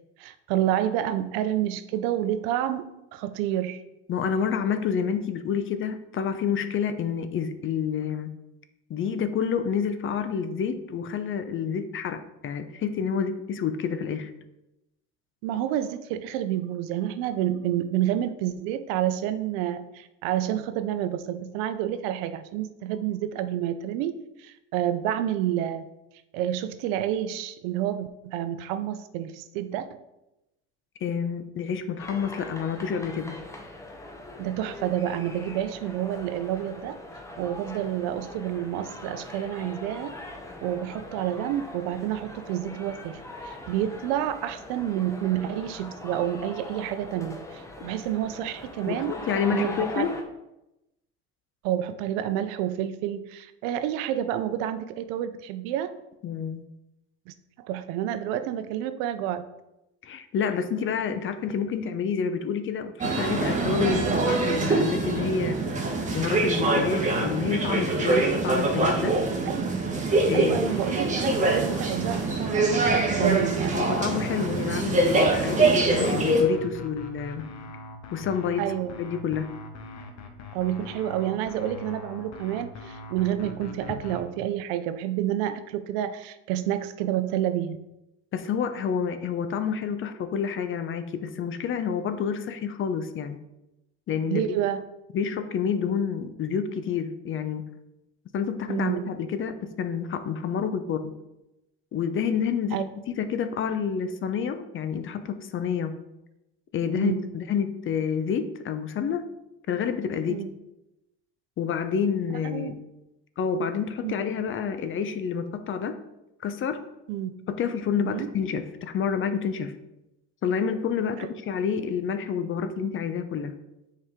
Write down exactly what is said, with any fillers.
طلّعيه بقى مقرمش كده وليه طعم خطير. ما هو أنا مرّة عملته زي ما أنتِ بتقولي كده، طلع فيه مشكلة إن إز ال الدقيق ده كلّه نزل في قعر الزيت وخلّى الزيت اتحرق، يعني تحسّي إن هو زيت أسود كده في الآخر. ما هو الزيت في الآخر بيبوظ، يعني إحنا بن بن بنغامر بالزيت علشان علشان خاطر نعمل بصل، بس أنا عايزة أقول لِك على حاجة عشان نستفاد من الزيت قبل ما يترمي. آآ باعمل آآ شُفتِ العيش اللي هو بيبقى متحمّص في ال في الزيت ده؟ آمم العيش متحمّص لأ، ما عملتوش قبل كده. ده تحفة ده بقى، أنا باجيب عيش من اللي هو ال الأبيض ده، وبافضل أقصه بالمقص الأشكال اللي أنا عايزاها، وباحطه على جنب، وبعدين أحطه في الزيت وهو ساخن، بيطلع أحسن من من أي شيبسي بقى أو من أي أي حاجة تانية، بحيث إن هو صحّي كمان وبتحطّي عليه ملح وبيتضاف عليه. وفلفل؟ آه، باحط عليه بقى ملح وفلفل، آآ أي حاجة بقى موجودة عندِك، أي توابل بتحبيها، إمم. بصراحة تحفة، يعني أنا دلوقتي أنا باكلمِك وأنا جُعت. لأ، بس أنتِ بقى أنتِ عارفة أنتِ ممكن تعمليه زي ما بتقولي كده وتحطّي عليه بقى التوابل الصغيّرة والحاجات اللي هي بهارات Please mind the البيت gap اللي هي between طعم the الفراخ train and وطعم the الفراخ ده. platform. أيوه، أيوه، باقول لِك أنا باحطها باحطها أحطها على الصوابع يعني. بيبقى طعمه حلو، أنا عندي The next station is الدوريتوس وال والsun bites أيوه. والحاجات دي كلّها. هو بيكون حلو أوي، يعني أنا عايزة أقول لِك إن أنا باعمله كمان من غير ما يكون في أكل أو في أي حاجة، باحب إن أنا آكله كده كsnacks كده باتسلى بيها. بس هو هو م هو طعمه حلو تحفة وكل حاجة أنا معاكِ، بس المشكلة هو برضه غير صحّي خالص يعني، لإن اللي ليه بي بقى؟ بيشرب كمية دهون زيوت كتير، يعني أصل أنا شُفت حد إمم، عاملها قبل كده بس كان مح محمّره في الفرن، ودهن دهنة زيت أيوه، بسيطة كده في قعر الصينية، يعني أنتِ حاطة في الصينية آآ دهنة إمم، دهنة آه، زيت أو سمنة، في الغالب بتبقى زيتي، إمم، وبعدين أيوه، آه، وبعدين تحطّي عليها بقى العيش اللي متقطّع ده يتكسّر، إمم، تحطّيها في الفرن بقى ت إمم، تنشف، تحمَر معاكِ وتنشف، تطلّعيه من الفرن بقى ترُشّي عليه الملح والبهارات اللي أنتِ عايزاها كلّها.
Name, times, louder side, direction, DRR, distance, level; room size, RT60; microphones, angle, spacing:
voice 1, 0.2-3.8 15.4-25.8 26.3-29.9 34.4-37.0 37.4-40.1 40.6-49.2 49.5-49.7 49.9-50.1 51.6-55.9 57.3-59.4 69.5-69.8 70.3-73.8 78.6-79.0 80.5-87.8 94.3-94.8 98.7-99.1 102.7-102.9 106.9-107.3 110.3-110.5 112.4-112.8 114.0-114.1 117.1-117.3 118.0-118.3 121.2-121.3, right 11 dB, 75° right, 11 dB, 0.6 m, -29 dB
voice 2, 4.1-8.3 8.9-14.3 31.0-33.4 48.9-50.1 56.2-56.6 60.0-65.6 66.1-69.2 70.3-70.6 73.2-73.5 73.7-77.4 78.1-78.7 79.0-79.6 88.3-93.4 94.1-94.5 95.1-97.6 98.3-101.1 101.9-102.8 103.2-105.9 106.7-109.3 109.7-110.4 111.6-112.8 113.4-116.0 116.4-116.8 117.5-119.7 120.4-123.5, left 7 dB, 40° left, 10 dB, 0.7 m, -28 dB
sound 1, 32.0-50.2, left 1 dB, 10° left, 1.0 m, -41 dB
sound 2, 63.0-76.4, right 2 dB, 20° right, 1.4 m, -24 dB
sound 3, 70.5-84.2, left 3 dB, 55° left, 1.2 m, -42 dB
7.1 x 4.8 x 3.7 m, 0.92 s
supercardioid pair, 95°, 33 cm